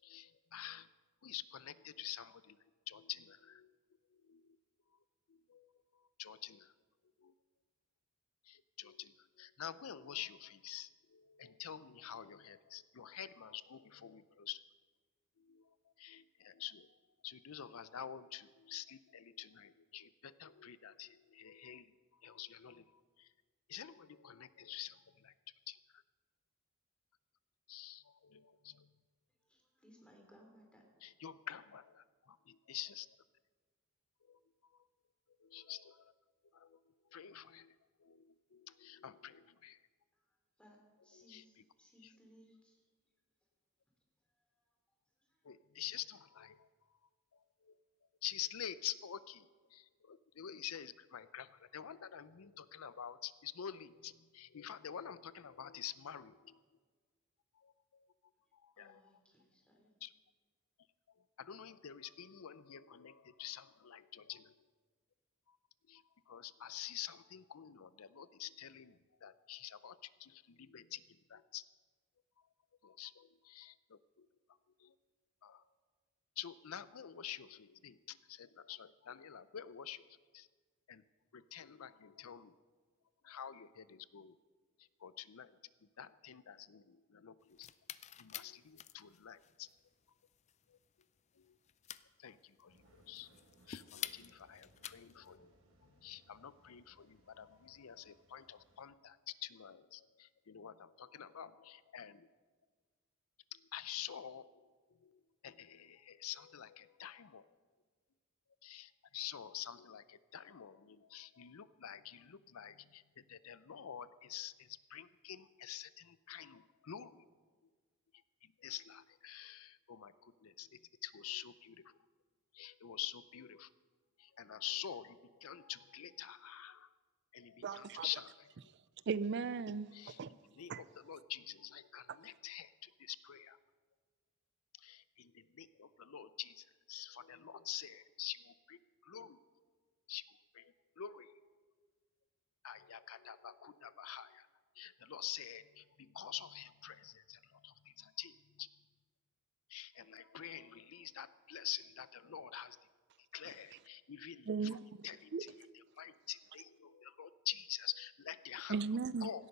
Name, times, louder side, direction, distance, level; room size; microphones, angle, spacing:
voice 1, 0.0-0.9 1.2-2.6 2.9-3.7 4.1-4.6 5.3-6.7 7.2-7.3 8.4-14.6 15.4-16.9 17.2-21.9 22.1-23.3 23.7-25.3 25.7-26.0 27.7-28.9 31.0-33.1 34.3-34.8 35.4-36.1 36.5-36.8 37.1-39.8 41.1-41.4 45.4-46.7 47.3-47.8 48.2-56.6 57.6-58.1 58.5-59.0 60.0-60.1 61.4-64.6 65.5-65.6 65.9-71.6 72.8-74.3 74.8-74.9 75.4-75.6 76.4-80.0 80.3-80.5 80.9-81.0 81.3-82.5 83.2-84.3 84.8-85.6 86.0-87.7 88.2-89.7 90.7-90.8 91.4-91.6 92.2-92.8 93.1-93.3 93.7-95.6 95.8-102.3 103.5-104.4 105.0-107.5 108.6-117.2 118.4-122.0 122.5-123.7 124.2-126.9 127.3-128.7 129.9-133.6 134.8-139.4 140.1-141.3 142.6-144.5 144.8-148.7 149.7-152.8 153.3-154.8 155.0-158.8 159.2-159.5, left 11 dB, 80° left, 0.6 m, -48 dB
voice 2, 29.4-30.8 40.1-40.8 41.0-42.8 44.3-44.8 45.2-45.4 58.8-59.9, equal, 5° left, 2.8 m, -65 dB
sound 1, 87.4-95.4, left 10 dB, 30° left, 0.4 m, -49 dB
sound 2, 92.7-98.8, right 1 dB, 80° right, 3.5 m, -69 dB
voice 3, 127.6-128.1 129.1-129.9 130.2-130.3 130.7-130.8 154.5-154.8 155.3-155.4 158.7-159.3, right 5 dB, 55° right, 0.4 m, -36 dB
17.0 x 12.5 x 5.4 m
head